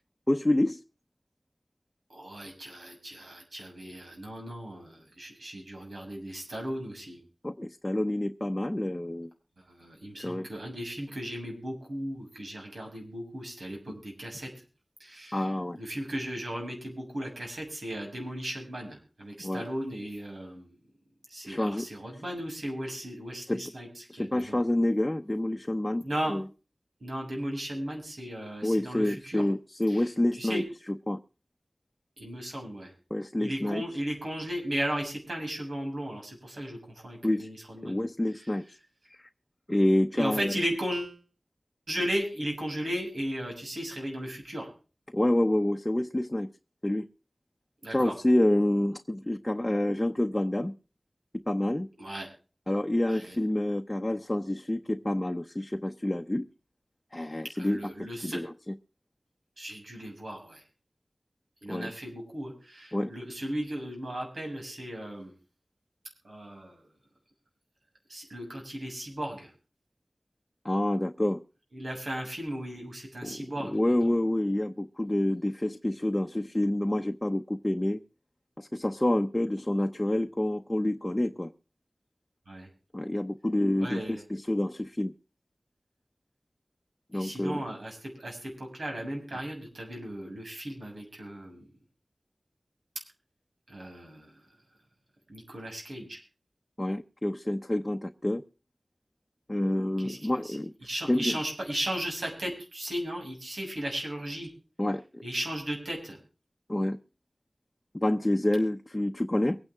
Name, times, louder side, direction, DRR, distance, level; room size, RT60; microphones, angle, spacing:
voice 1, 0.3-0.8 7.4-9.3 10.2-10.5 15.3-15.8 19.4-19.6 21.4-21.9 23.5-23.6 24.1-26.4 28.6-31.2 33.1-33.8 37.2-37.5 37.8-38.8 39.1-39.2 39.7-40.6 45.1-46.5 46.8-47.0 47.9-50.7 51.5-51.9 52.7-56.5 57.1-57.8 58.2-58.7 61.7-61.9 62.9-63.1 70.6-71.4 73.2-78.0 78.6-81.5 82.9-85.1 87.1-87.6 96.8-98.4 99.5-100.7 101.1-101.4 104.8-105.2 106.7-107.0 108.0-109.6, left 1 dB, 20° left, 4 dB, 0.8 m, -28 dB
voice 2, 2.1-7.2 9.8-14.5 15.0-15.4 15.8-20.7 21.3-23.9 24.1-24.6 26.0-26.4 27.0-29.5 29.9-30.0 30.4-30.6 32.2-32.9 33.4-36.8 37.0-38.0 40.2-41.2 41.9-44.7 47.8-48.1 52.0-52.3 53.1-53.4 57.6-58.4 59.6-60.6 61.6-65.3 66.2-66.8 68.1-69.5 71.7-73.9 82.5-82.7 83.8-84.2 87.1-91.6 93.7-94.3 95.3-96.2 100.0-100.2 100.4-100.5 100.9-104.5 105.2-106.2, equal, 85° right, 1 dB, 7.1 m, -36 dB
23.5 x 9.6 x 3.6 m, 0.36 s
wide cardioid pair, 65°, 0 cm